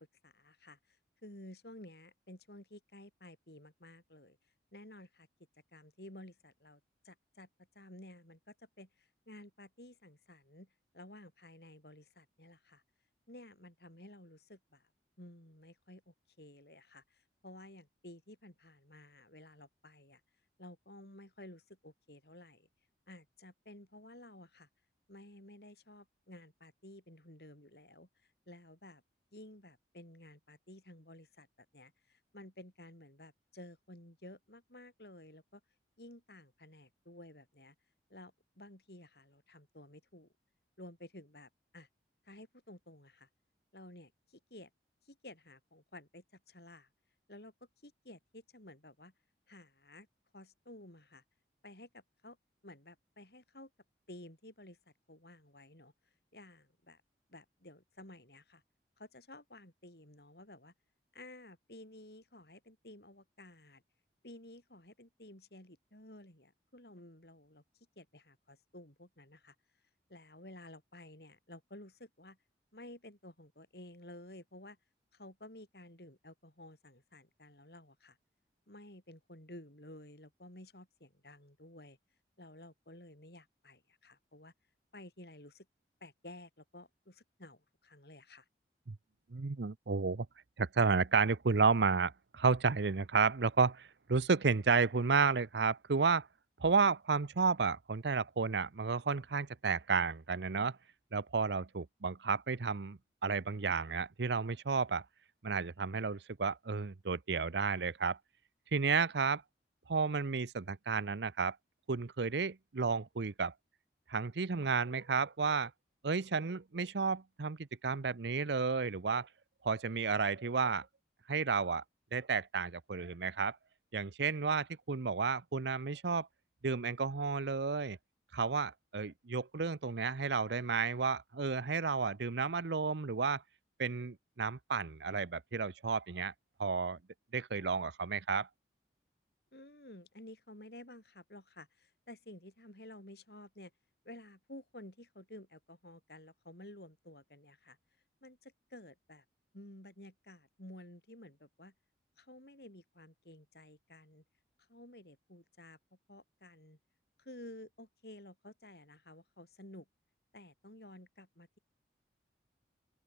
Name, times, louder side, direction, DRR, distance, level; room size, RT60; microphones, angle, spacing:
voice 1, 0.2-0.8 1.2-4.4 4.7-5.3 5.7-7.5 7.7-10.7 10.9-12.8 13.3-14.8 15.2-20.2 20.6-22.7 23.1-24.7 25.1-28.1 28.5-29.0 29.3-31.5 31.7-35.6 36.0-37.7 38.1-40.3 40.8-41.9 42.3-43.3 43.7-44.7 45.1-46.9 47.3-47.5 47.8-49.1 49.5-50.1 50.3-51.2 51.6-52.4 52.6-53.7 54.1-54.8 55.1-55.9 56.3-57.0 57.3-58.6 59.0-60.7 61.1-63.8 64.2-69.5 70.1-72.4 72.7-74.8 75.1-78.2 78.7-82.0 82.4-84.5 84.9-85.7 86.0-88.4 139.5-143.7 144.0-147.8 148.2-149.2 149.5-151.7 152.2-154.2 154.7-155.8 156.1-156.8 157.2-159.9 160.3-161.6, left 1 dB, 65° left, 6.0 m, -53 dB
voice 2, 89.3-90.3 90.6-96.3 96.6-100.8 101.1-105.0 105.4-108.2 108.7-109.4 109.9-111.6 111.9-113.5 114.1-115.7 116.0-119.3 119.6-120.9 121.3-121.8 122.1-123.6 123.9-126.3 126.6-128.0 128.3-133.4 133.8-136.3 136.6-137.0 137.3-138.5, right 5 dB, 75° right, 0.7 m, -32 dB
open air
head